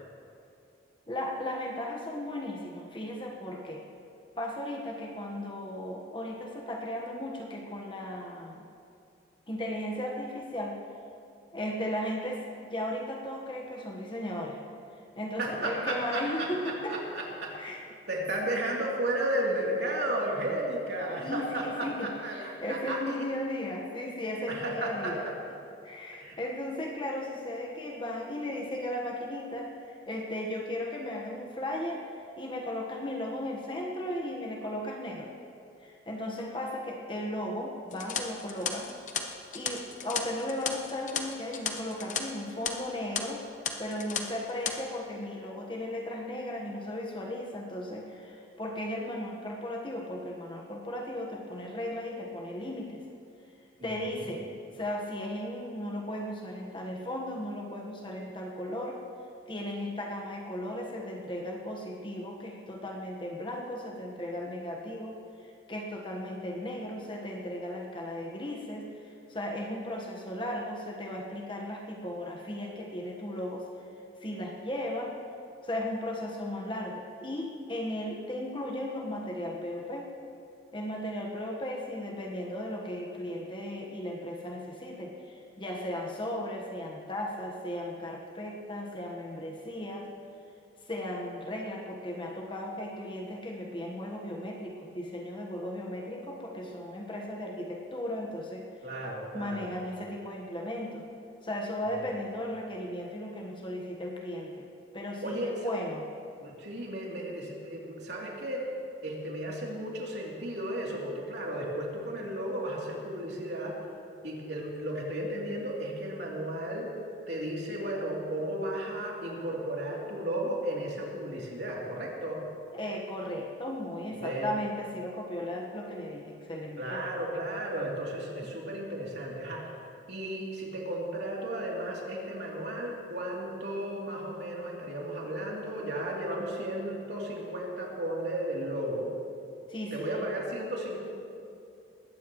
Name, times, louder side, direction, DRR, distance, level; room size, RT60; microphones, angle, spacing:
voice 1, 1.1-3.8 4.4-8.7 9.5-10.8 11.5-14.6 14.9-17.0 17.5-17.8 21.2-25.2 25.8-35.3 35.8-39.0 39.5-43.4 43.8-53.0 53.8-54.5 54.7-59.0 59.5-65.1 65.4-73.7 74.2-75.2 75.6-80.1 80.7-90.1 90.8-98.8 99.3-101.1 101.4-104.7 104.9-106.0 122.7-127.0 139.7-140.3, left 1 dB, 25° left, -1 dB, 1.2 m, -36 dB
voice 2, 15.4-17.5 18.1-23.2 24.5-25.3 26.1-26.4 53.8-53.9 54.1-54.3 98.8-99.7 105.2-105.5 106.4-108.7 109.0-113.7 114.2-116.9 117.3-122.4 124.2-124.5 126.8-129.7 130.1-139.1 139.9-141.0, right 1 dB, 70° right, -3 dB, 3.0 m, -34 dB
Metal Cracking Hi-Hat Rhythm, 37.9-42.2 42.5-42.7 43.1-43.2 43.6-44.2 44.5-44.7, left 7 dB, 40° left, 0.9 m, -34 dB
20.5 x 16.5 x 3.1 m, 2.5 s
head